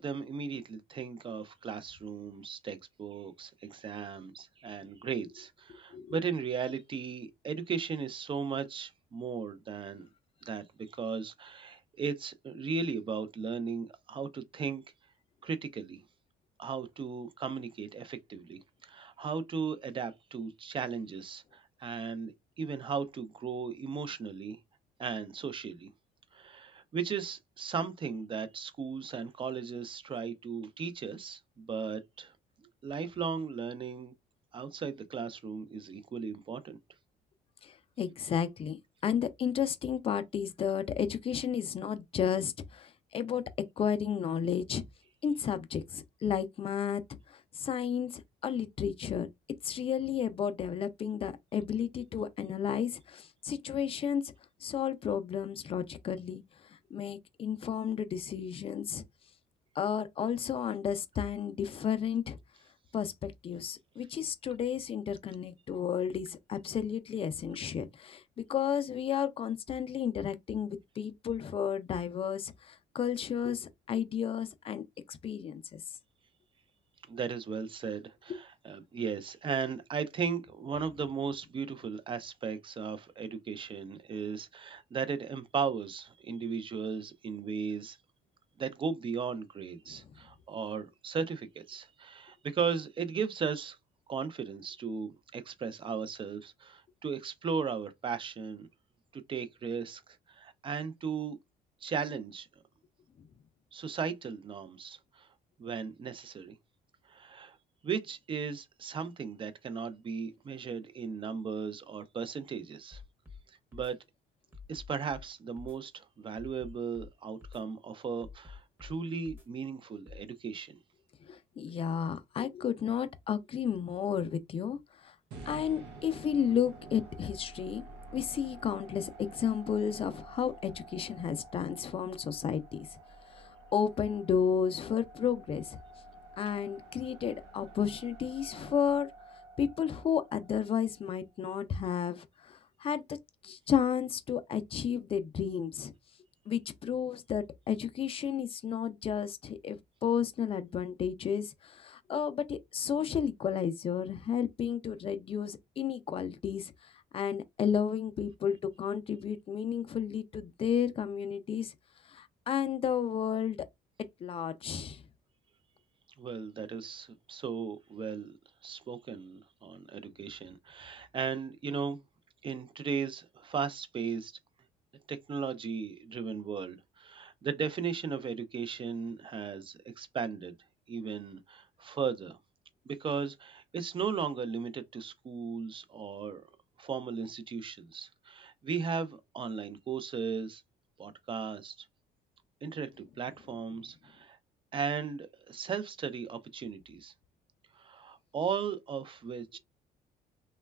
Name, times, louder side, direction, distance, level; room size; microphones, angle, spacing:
voice 1, 0.0-10.1 10.4-14.8 15.4-16.0 16.6-24.6 25.0-25.9 26.3-32.3 32.8-34.1 34.5-36.8 77.1-88.0 88.6-93.8 94.1-98.7 99.1-100.0 100.3-101.4 101.8-102.5 103.7-105.3 105.6-106.6 107.1-107.6 107.8-113.0 113.7-114.0 114.7-120.8 166.2-168.4 168.6-172.0 172.4-174.3 175.1-180.5 180.9-182.4 182.9-186.4 186.8-190.6 191.0-191.9 192.6-192.9 193.2-194.4 194.7-197.1 197.7-199.6, right 6 dB, 30° right, 0.4 m, -36 dB
voice 2, 37.6-38.8 39.0-44.8 45.2-47.0 47.3-49.3 49.6-54.3 54.6-59.0 59.8-62.4 62.9-75.8 78.3-78.4 89.9-90.0 121.2-125.1 125.5-127.8 128.1-133.0 133.3-135.8 136.4-139.1 139.6-143.2 143.4-145.9 146.5-161.7 162.0-163.7 164.2-165.0, left 8 dB, 35° left, 0.4 m, -32 dB
sound 1, 112.9-113.4 113.7-113.9 114.5-115.3 115.6-115.8 116.4-117.1 117.4-117.6 118.2-119.0 119.3-119.5 120.1-120.2, left 5 dB, 10° right, 0.8 m, -48 dB
sound 2, 125.3-141.4, right 3 dB, 85° right, 0.6 m, -51 dB
3.0 x 2.2 x 2.2 m
cardioid pair, 110°, 17 cm